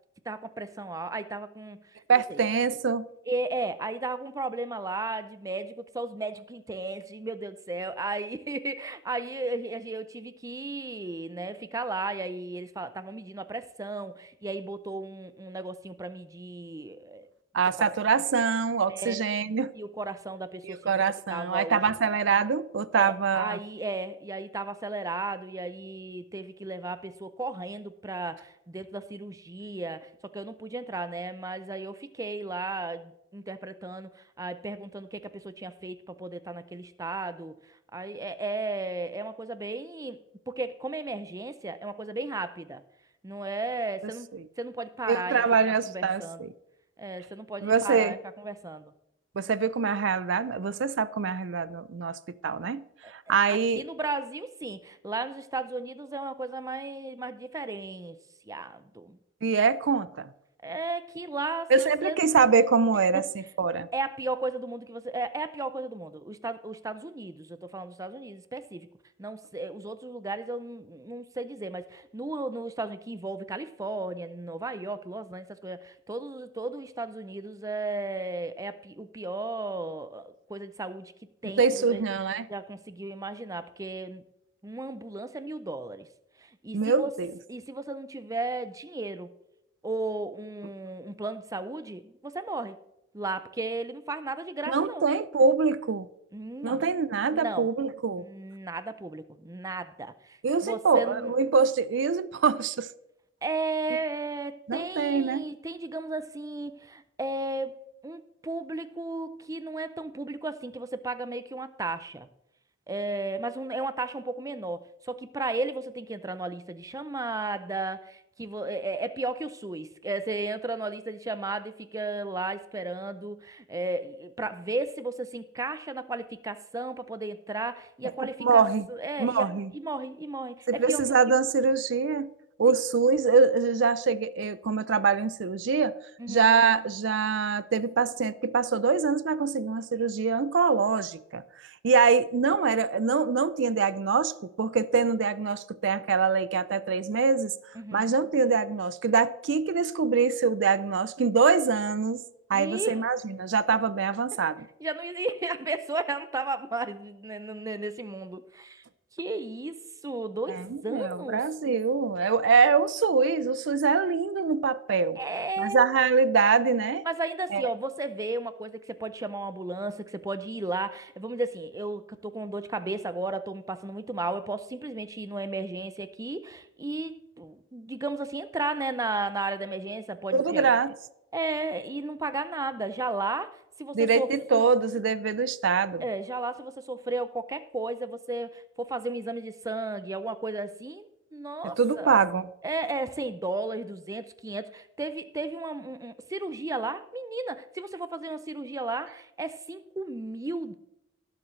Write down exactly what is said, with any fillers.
que tava com a pressão alta, aí tava com... Hipertenso. É, é, aí tava com um problema lá de médico, que só os médicos que entendem, meu Deus do céu. Aí, aí eu tive que, né, ficar lá, e aí eles estavam medindo a pressão, e aí botou um, um negocinho para medir... A saturação, o oxigênio. É, e o coração da pessoa. E o coração. Aí estava acelerado ou estava... É, aí, é, e aí estava acelerado, e aí teve que levar a pessoa correndo para dentro da cirurgia, só que eu não pude entrar, né? Mas aí eu fiquei lá interpretando, aí perguntando o que, que a pessoa tinha feito para poder estar naquele estado. Aí é, é, é uma coisa bem... Porque como é emergência, é uma coisa bem rápida. Não é... Você não, você não pode parar. Eu trabalho em hospital, É, você não pode você, parar e ficar conversando. Você viu como é a realidade? Você sabe como é a realidade no, no hospital, né? Aí... Aqui no Brasil, sim. Lá nos Estados Unidos é uma coisa mais, mais diferenciado. E é conta. É que lá... Eu sempre você... quis saber como era assim fora. É a pior coisa do mundo que você... É, é a pior coisa do mundo. Os Estados, os Estados Unidos, eu tô falando dos Estados Unidos específico. Não sei, os outros lugares eu não, não sei dizer, mas no, nos Estados Unidos, que envolve Califórnia, Nova York, Los Angeles, essas coisas, todos, todos os Estados Unidos é, é a, o pior coisa de saúde que tem. Não tem SUS não, né? Já conseguiu imaginar, porque uma ambulância é mil dólares. E Meu se você, Deus. E se você não tiver dinheiro ou um, um plano de saúde, você morre lá, porque ele não faz nada de graça. Não, não. tem público. Não, não tem nada não, público. Nada público. Nada. E os, impostos, não... o imposto, e os impostos? É, tem, não tem, né? Tem, digamos assim, é, um público que não é tão público assim, que você paga meio que uma taxa. É, mas um, é uma taxa um pouco menor. Só que para ele você tem que entrar numa lista de chamada... Que é, é pior que o SUS. É, você entra na lista de chamada e fica lá esperando é, para ver se você se encaixa na qualificação para poder entrar e a qualificação morre, é, morre. E, e morre e morre. Se é precisar de uma cirurgia, o SUS, eu já cheguei, eu, como eu trabalho em cirurgia, uhum. já já teve paciente que passou dois anos para conseguir uma cirurgia oncológica. E aí não era, não, não tinha diagnóstico, porque tendo diagnóstico tem aquela lei que é até três meses, uhum. mas não tinha diagnóstico. E daqui que descobrisse o diagnóstico em dois anos, aí e... você imagina, já estava bem avançado. Já não existia, a pessoa já não estava mais nesse mundo. Que isso? Dois é, anos? É o Brasil, é, é o SUS, o SUS é lindo no papel, é... mas a realidade, né? Mas ainda assim, é. ó, você vê uma coisa que você pode chamar uma ambulância, que você pode ir lá, vamos dizer assim, eu tô com dor de cabeça agora, tô me passando muito mal, eu posso simplesmente ir numa emergência aqui e, digamos assim, entrar, né, na, na área da emergência, pode Tudo grátis. É, e não pagar nada. Já lá, se você Direito sofrer, de todos e dever do Estado. É, já lá, se você sofreu qualquer coisa, você for fazer um exame de sangue, alguma coisa assim, nossa. É tudo pago. É, é cem dólares, duzentos, quinhentos. Teve, teve uma um, um, cirurgia lá, menina, se você for fazer uma cirurgia lá, é cinco mil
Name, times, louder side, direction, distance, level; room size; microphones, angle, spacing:
voice 1, 0.3-1.8 2.1-2.4 3.3-17.3 18.9-19.3 19.7-20.8 21.3-21.8 22.3-22.4 22.9-34.1 34.4-37.6 37.9-40.2 40.5-42.8 43.2-44.3 44.6-45.4 45.8-46.4 47.0-48.9 53.0-58.2 58.5-59.2 60.6-62.2 63.9-68.9 69.2-81.1 81.4-81.6 81.9-82.0 82.5-84.2 84.6-86.1 86.4-87.1 87.5-89.3 89.8-92.8 93.1-95.1 96.3-96.8 97.3-97.7 98.2-101.3 103.4-112.3 112.9-128.6 128.9-129.4 129.7-131.0 132.7-132.8 136.2-136.5 147.8-148.1 152.5-153.0 154.8-158.8 159.1-161.4 165.2-165.9 167.1-180.7 181.3-184.6 186.0-192.2 192.6-200.7, right 2 dB, 20° right, 0.5 m, -34 dB
voice 2, 2.1-3.1 17.5-19.7 20.6-23.6 45.1-46.5 47.6-48.1 49.4-52.2 52.4-52.8 53.1-53.8 59.4-60.3 61.7-63.9 81.6-82.5 86.7-87.3 94.7-96.1 96.6-98.2 100.4-102.9 104.7-105.5 128.2-128.9 129.2-129.7 130.7-132.3 132.6-135.9 136.3-141.4 141.8-147.5 147.9-152.2 152.5-154.7 160.5-165.2 165.6-167.1 167.5-167.7 180.3-180.9 183.9-186.0 191.8-192.5, right 5 dB, 75° right, 0.5 m, -24 dB
18.0 x 7.4 x 3.2 m
head